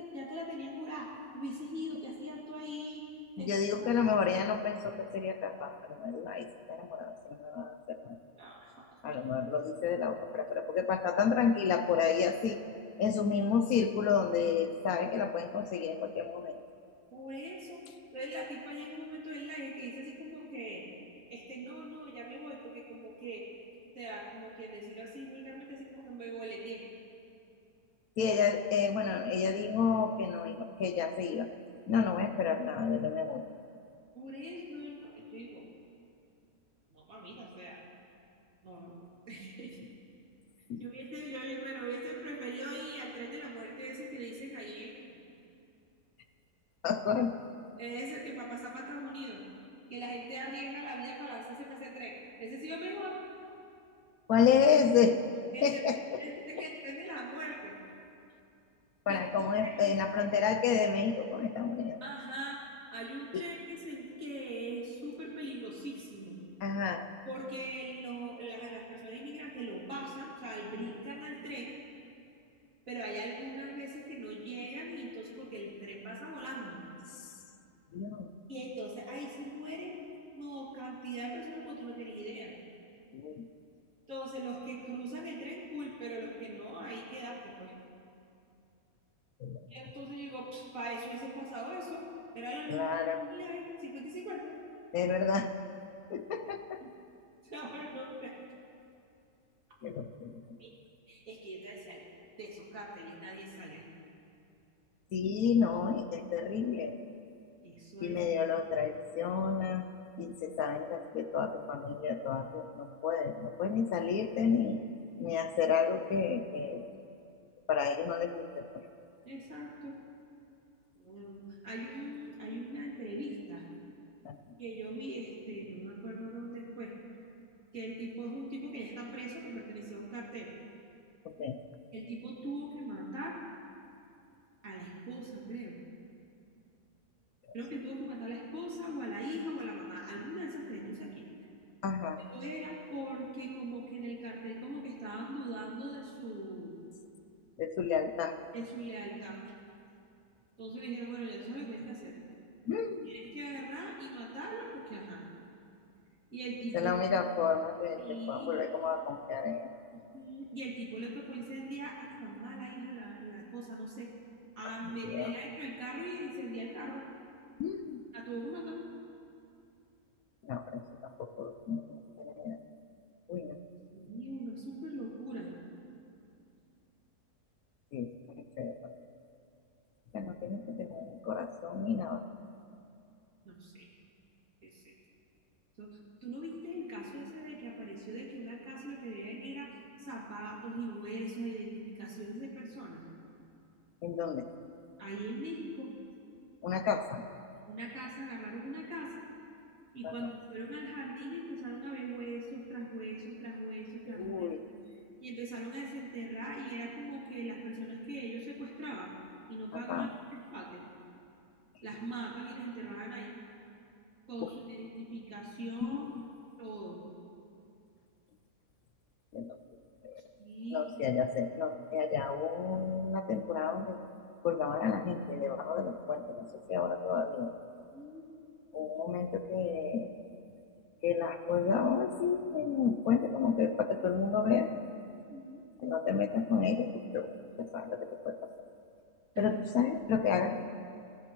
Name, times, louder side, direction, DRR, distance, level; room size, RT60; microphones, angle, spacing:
voice 1, 0.0-3.0 3.4-3.9 8.4-8.8 9.1-9.2 17.1-17.8 18.1-20.8 21.3-23.4 23.9-26.8 34.1-35.6 36.9-37.8 38.6-38.9 39.3-39.8 40.8-45.2 47.8-49.4 49.9-53.2 55.5-55.7 56.2-57.8 59.1-59.2 59.6-59.9 62.0-62.6 62.9-66.4 67.3-71.7 72.9-76.9 78.5-80.0 80.3-82.5 84.1-87.7 89.7-92.0 92.3-92.9 93.3-94.6 96.8-96.9 97.4-98.4 100.6-100.7 101.1-102.0 102.4-103.8 107.6-108.5 119.2-120.0 121.0-123.6 124.6-126.9 127.7-130.5 131.9-133.4 134.6-135.8 137.5-141.2 142.3-146.8 148.5-149.4 150.6-152.1 153.0-155.2 156.3-156.9 158.0-158.6 159.9-164.1 164.6-167.0 168.1-168.8 173.9-175.5 183.4-183.9 184.6-184.9 185.8-185.9 186.2-189.7 190.0-193.0 195.0-195.9 197.7-199.2 199.9-204.5 205.2-209.1 209.5-210.1 210.5-210.8 211.8-213.3 214.3-216.0 216.6-217.0 220.4-220.8 227.9-228.2 228.7-228.9 235.3-235.6 239.3-239.5, right 1 dB, 60° right, -4 dB, 2.9 m, -41 dB
voice 2, 3.4-8.2 9.0-12.6 13.0-16.6 28.2-31.5 31.9-33.4 40.7-40.8 46.8-47.3 54.3-55.2 55.6-56.2 59.1-62.0 63.3-63.4 66.6-67.1 77.9-78.3 83.1-83.4 89.4-89.6 92.7-93.2 94.9-95.5 96.1-96.8 99.8-100.6 105.1-107.0 108.0-109.8 110.2-114.8 115.2-116.8 117.7-118.6 124.2-124.3 131.2-131.6 141.8-142.2 147.6-148.3 152.7-153.1 156.7-159.7 164.8-165.4 167.6-168.0 170.4-172.6 173.3-173.6 177.9-178.1 178.6-179.0 180.1-182.2 194.0-194.5 196.6-197.2 200.0-200.1 204.1-204.6 209.9-210.1 214.4-214.5 215.9-216.1 219.3-219.6 220.0-220.2 220.7-224.0 224.4-227.5 228.7-230.1 231.0-234.7 235.8-238.5 239.4-240.7, left 6 dB, 75° left, 8 dB, 1.1 m, -31 dB
18.5 x 14.5 x 3.1 m, 2.5 s
omnidirectional pair, 1.6 m